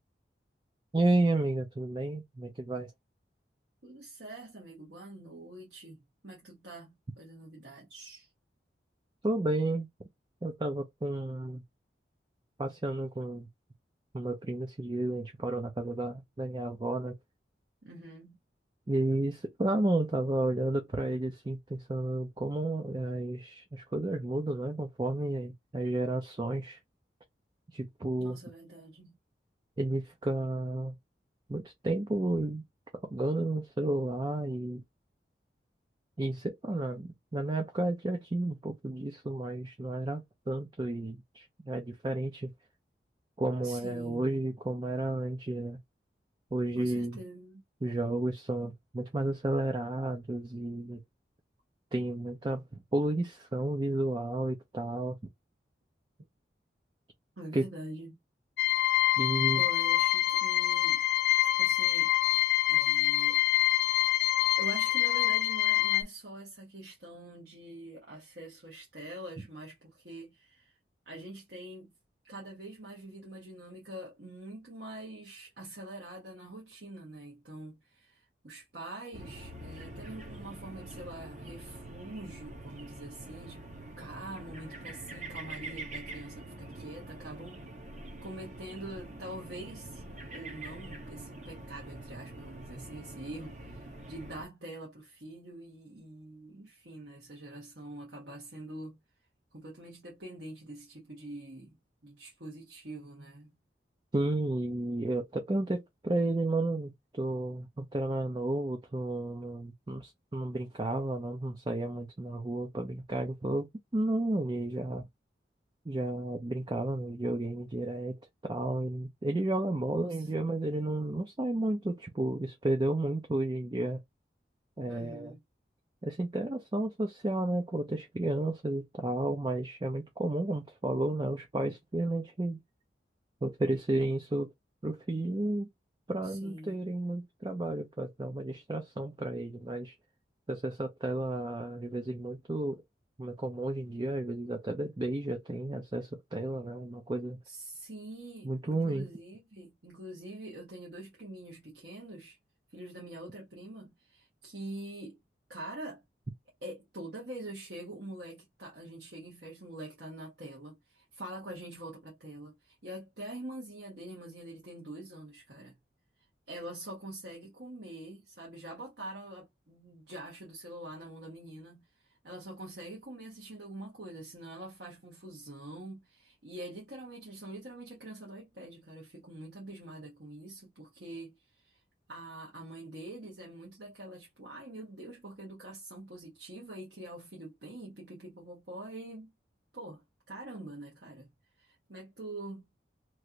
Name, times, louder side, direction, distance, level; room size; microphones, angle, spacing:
voice 1, 0.9-2.9 9.2-9.9 10.4-11.6 12.6-13.5 14.1-17.2 18.9-26.8 27.7-28.4 29.8-30.9 31.5-32.6 33.1-34.8 36.2-42.5 43.4-45.8 46.5-47.2 47.8-51.0 51.9-52.6 52.9-55.2 57.5-57.6 59.2-59.6 104.1-113.7 113.9-115.1 115.9-118.1 118.4-124.0 124.8-125.3 126.0-132.6 133.4-134.5 134.8-135.7 136.1-139.9 140.5-142.8 143.2-147.4 148.4-149.1, right 2 dB, 25° right, 0.4 m, -32 dB
voice 2, 3.8-8.3 17.8-18.4 28.2-29.2 43.6-44.3 46.7-47.6 57.4-58.2 59.5-61.0 61.4-62.1 62.7-63.4 63.7-64.0 64.6-70.8 71.1-71.9 72.2-83.6 84.0-87.6 88.2-90.0 90.3-99.0 99.5-103.5 119.7-120.5 124.9-125.4 136.2-136.9 147.4-152.4 152.7-155.2 155.5-156.0 156.6-165.8 166.5-181.8 182.1-189.3 189.7-191.3 191.6-192.7, right 1 dB, 65° right, 1.2 m, -45 dB
sound 1, 58.6-66.0, left 15 dB, 65° left, 0.4 m, -26 dB
sound 2, 79.1-94.5, right 2 dB, 40° right, 0.9 m, -45 dB
3.1 x 2.5 x 2.8 m
head